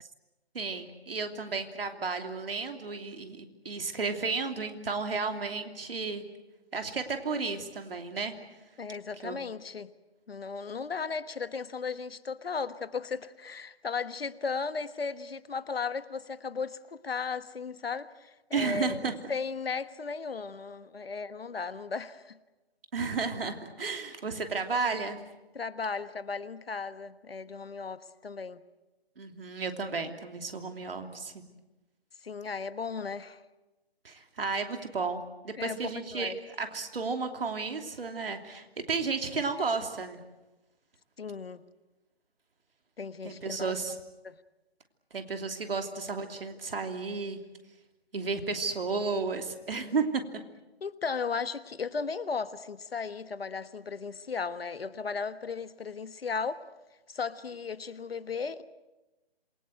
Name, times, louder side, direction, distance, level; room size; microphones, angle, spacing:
voice 1, 0.5-6.2 6.7-8.3 9.2-9.4 18.5-19.1 22.9-25.2 29.2-31.4 34.0-40.2 43.2-43.9 45.1-47.4 48.1-50.2, right 4 dB, 60° right, 3.0 m, -33 dB
voice 2, 8.8-9.9 10.3-22.4 25.5-28.6 32.2-33.4 35.6-35.8 36.1-36.4 41.2-41.6 43.0-43.7 44.2-44.4 50.8-56.7 57.1-58.6, left 5 dB, 65° left, 1.3 m, -36 dB
27.0 x 22.5 x 7.9 m
figure-of-eight pair, 155°, 32 cm